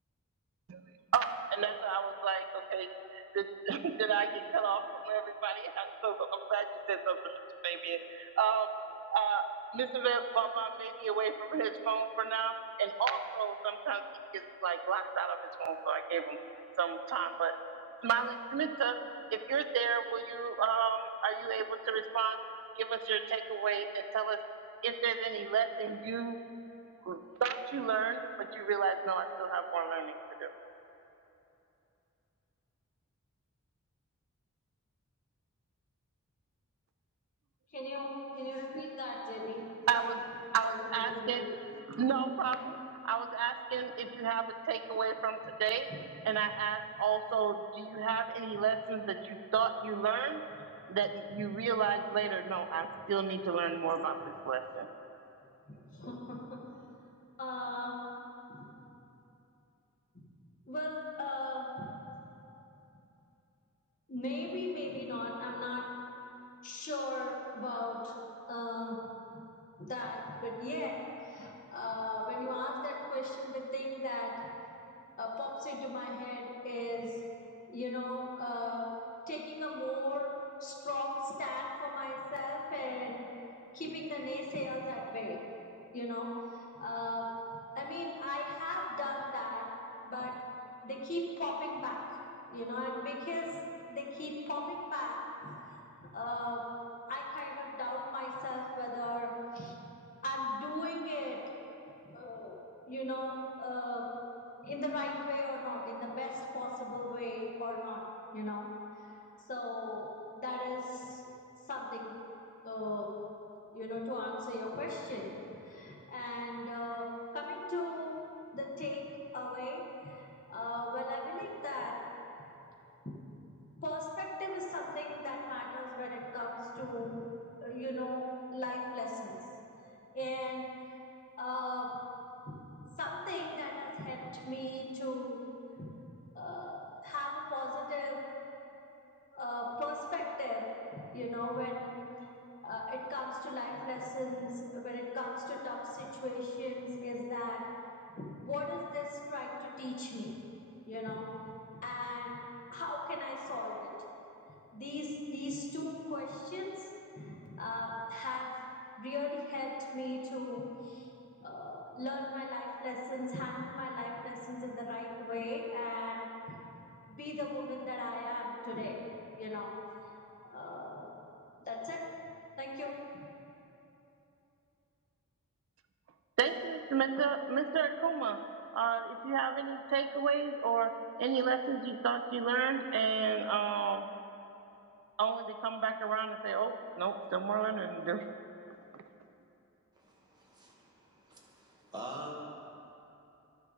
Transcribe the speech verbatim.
Oh, and that's how I was like, okay, did, did I get cut off from everybody else? So I'm glad you said something, Mister Fabian. Um, uh, Mister Vauban may be away from his phone for now, and also sometimes he gets like locked out of his phone, so I gave him some time. But Smiling Smita, if you're there, will you? Um, are you able to respond? Give us your takeaways and tell us if there's any lesson you thought you learned, but you realize no, I still have more learning to do. Can you can you repeat that, Jenny? I was I was asking, no problem. I was asking if you have a takeaway from today, and I asked also, do you have any lessons that you thought you learned that you realized later? No, I still need to learn more about this lesson. uh, well, uh, maybe, maybe not. I'm not sure about uh, that. But yeah, uh, when you ask that question, the thing that uh, pops into my head is, you know, uh, taking a more strong stand for myself and keeping the naysayers at bay. You know, uh, I mean, I have done that, but they keep popping back, you know, and because they keep popping back, uh, I kind of doubt myself whether I'm doing it, uh, you know, uh, in the right way or not, in the best possible way or not, you know. So that is something, uh, you know, to answer your question. And uh, coming to the takeaway, uh, well, I believe that perspective is something that matters when it comes to, uh, you know, life lessons. And uh, something that has helped me to uh, have a positive uh, perspective, you know, when uh, it comes to life lessons, when it comes to tough situations, is that what is this trying to teach me, you know, and how can I solve it? These these two questions uh, have really helped me to uh, learn my life lessons, handle my life lessons in the right way, and be the woman that I am today. You know, uh, that's it. Thank you. Thank you, Mister Mister Akuma. Uh, if you have any takeaways or any lessons you thought you learned, and um, only to come back around and say, "Oh, nope, still more learning to do." Um,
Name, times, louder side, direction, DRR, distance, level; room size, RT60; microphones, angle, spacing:
voice 1, 1.1-7.3 7.6-8.7 9.1-9.5 9.7-12.5 12.8-14.0 14.3-16.4 16.8-17.5 18.0-19.0 19.5-22.4 22.8-24.4 24.8-26.4 27.0-30.5 39.4-39.5 39.9-40.2 40.5-41.4 41.9-42.8 43.0-45.9 46.2-50.4 50.9-54.1 54.4-54.9 176.4-178.4 178.7-180.9 181.2-184.0 185.2-188.2, right 7 dB, 70° right, 9 dB, 0.4 m, -32 dB
voice 2, 37.7-39.6 39.9-40.1 40.6-41.5 55.7-56.4 57.4-57.9 58.5-58.7 60.7-61.9 64.1-65.8 66.6-68.1 68.5-69.0 69.3-69.4 69.8-71.0 71.3-74.4 75.2-77.1 77.7-78.9 79.3-80.3 80.6-83.2 83.7-85.4 85.9-86.3 86.6-87.3 87.7-89.7 90.0-90.3 90.8-92.2 92.5-93.5 93.9-95.2 95.4-96.6 97.1-99.7 100.2-101.4 102.1-102.6 102.9-104.1 104.6-108.0 108.3-108.7 109.1-109.2 109.5-110.1 110.3-111.2 111.7-112.1 112.6-113.1 113.7-115.3 115.7-117.1 117.3-118.2 118.5-119.0 119.3-122.0 123.0-123.2 123.8-127.2 127.6-129.4 130.1-130.7 131.4-132.0 133.0-135.4 135.8-135.9 136.3-138.2 139.3-140.7 140.9-142.0 142.6-147.6 148.1-150.4 150.9-151.2 151.8-152.4 152.7-153.9 154.7-156.8 157.2-158.5 159.0-161.0 161.4-166.3 167.1-169.0 169.3-169.7 170.1-171.1 171.6-172.0 172.6-173.3, left 1 dB, 40° left, -1 dB, 1.1 m, -38 dB
voice 3, 190.0-192.3, right 1 dB, 20° right, -2 dB, 1.1 m, -46 dB
12.0 x 6.5 x 3.9 m, 2.9 s
head